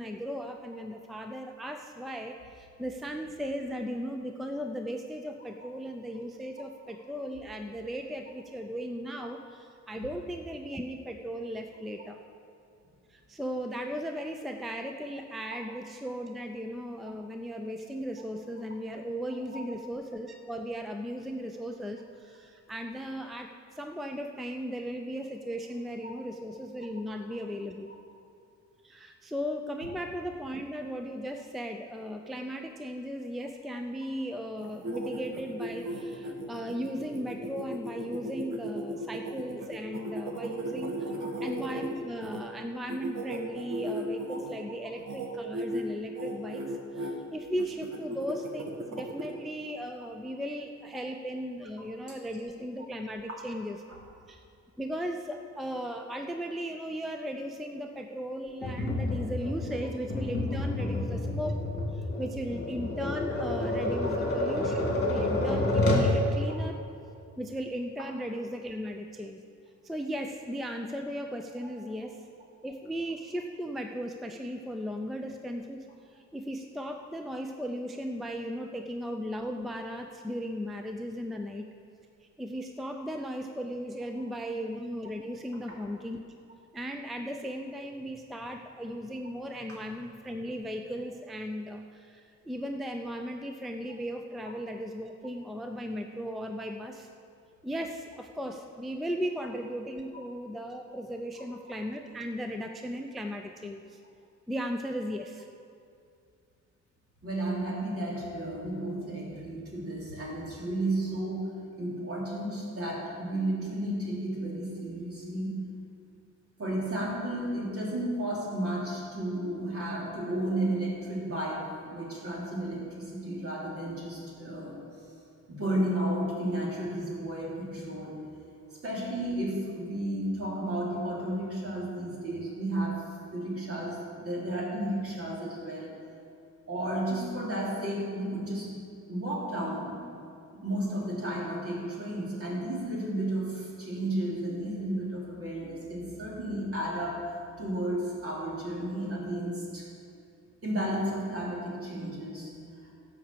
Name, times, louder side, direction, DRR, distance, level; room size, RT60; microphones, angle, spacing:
voice 1, 0.0-12.2 13.1-27.9 28.8-41.1 41.4-53.8 54.3-54.4 54.8-61.6 61.9-66.8 67.4-69.4 69.8-72.2 72.6-81.7 82.4-86.2 86.7-97.1 97.6-104.0 104.5-105.5, equal, ahead, 4 dB, 0.4 m, -37 dB
sound 1, 34.6-42.4 42.9-44.5 45.0-45.3 45.5-45.8 46.1-47.1 47.6-49.3, right 1 dB, 80° right, 1.6 m, -36 dB
Tap, 58.6-66.1, left 1 dB, 30° left, 2.4 m, -29 dB
voice 2, 107.2-111.4 111.8-115.6 116.6-124.8 125.5-128.2 128.8-133.0 133.3-135.9 136.7-138.7 139.1-140.0 140.5-147.2 147.6-149.8 150.6-152.5, right 1 dB, 50° right, -4 dB, 3.1 m, -33 dB
16.0 x 5.9 x 7.3 m, 2.4 s
wide cardioid pair, 175°, 30 cm